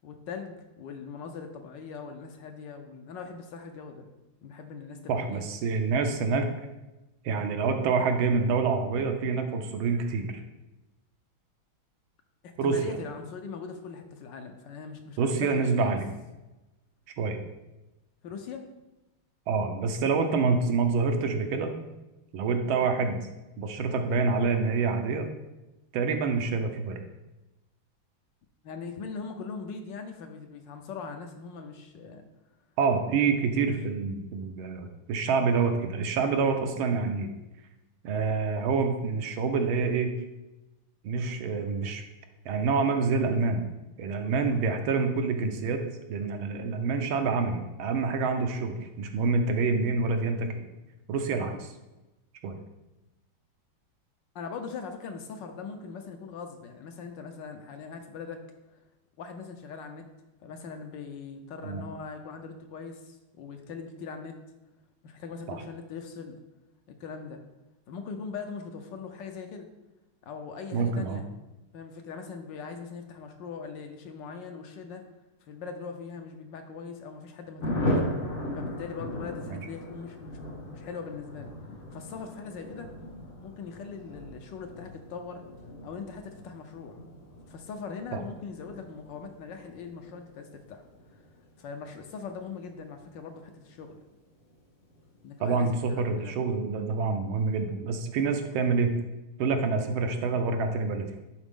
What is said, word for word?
والتلج والمناظر الطبيعيه والناس هاديه وال- انا بحب الصراحه الجو ده. بحب ان الناس تبقى صح، هاديه. بس الناس هناك يعني لو انت واحد جاي من دولة عربية، في هناك عنصريين كتير. في احتماليه روسيا العنصريه دي موجوده في كل حته في العالم، فانا مش مش مش روسيا بحكم نسبة عالية الناس. شوية. في روسيا. اه بس لو انت ما ما اتظاهرتش بكده، لو انت واحد بشرتك باين عليها ان هي عادية، تقريبا مش هيبقى في فرق. يعني يكمل ان هم كلهم بيض يعني فبيتعنصروا على الناس ان هم مش. اه في كتير في ال- في ال- في الشعب دوت كده، الشعب دوت اصلا يعني آه هو من الشعوب اللي هي ايه، مش آه مش يعني نوعا ما مش زي الالمان. الالمان بيحترموا كل الجنسيات، لان ال- الالمان شعب عملي، اهم حاجه عنده الشغل، مش مهم انت جاي منين ولا ديانتك ايه. روسيا العكس شويه. انا برضه شايف على فكره ان السفر ده ممكن مثلا يكون غصب، يعني مثلا انت مثلا حاليا قاعد في بلدك، واحد مثلا شغال على النت فمثلا بيضطر ان هو تمام. يكون عنده نت كويس وبيتكلم كتير على النت، مش محتاج مثلا كل شويه صح. النت يفصل الكلام ده. فممكن يكون بلده مش متوفر له حاجه زي كده او اي حاجه ممكن تانية. اه. فاهم الفكره؟ مثلا بي- عايز مثلا يفتح مشروع ل- لشيء معين والشيء ده في البلد اللي هو فيها مش بيتباع كويس او مفيش حد مهتم بيه، فبالتالي برضه بلد زي دي ماشي. تكون مش مش مش حلوه بالنسبه له. فالسفر في حاجه زي كده ممكن يخلي ال- الشغل بتاعك يتطور او انت حتى تفتح مشروع. فالسفر هنا صح. ممكن يزود لك مقومات نجاح الايه المشروع اللي انت عايز تفتحه. فالسفر ده مهم جدا على فكره برضه في حته الشغل، انك تبقى طبعا راسم كده سفر وكده. الشغل ده طبعا مهم جدا، بس في ناس بتعمل ايه، تقول لك انا اسافر اشتغل وارجع تاني بلدي.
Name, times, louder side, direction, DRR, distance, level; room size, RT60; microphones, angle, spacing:
voice 1, 0.0-4.1 4.4-5.4 12.4-16.0 18.2-18.6 28.6-32.3 33.1-33.5 51.5-51.6 54.3-58.4 59.2-60.1 60.4-64.4 65.0-66.4 66.9-67.4 67.9-69.7 70.2-71.2 71.7-75.0 75.4-78.1 78.5-82.9 83.4-85.4 85.8-87.0 87.5-90.8 91.6-94.0 95.2-96.4, left 5 dB, 70° left, 5 dB, 1.3 m, -41 dB
voice 2, 5.1-6.5 7.2-10.4 12.6-12.9 15.2-16.0 17.2-17.4 19.5-21.7 22.3-23.2 23.6-25.3 25.9-27.0 32.8-37.3 38.0-40.1 41.0-42.0 42.4-43.6 44.0-45.8 46.1-50.6 51.1-51.7 52.4-52.6 61.6-61.8 65.5-65.6 70.7-71.2 79.5-79.6 88.1-88.2 95.4-98.9 99.4-101.1, right 4 dB, 80° right, 6 dB, 1.6 m, -27 dB
Thunder, 77.6-93.7 94.0-94.1 94.4-94.5 94.8-95.2, left 1 dB, 90° left, 3.0 m, -37 dB
10.0 x 4.2 x 3.6 m, 1.0 s
omnidirectional pair, 2.2 m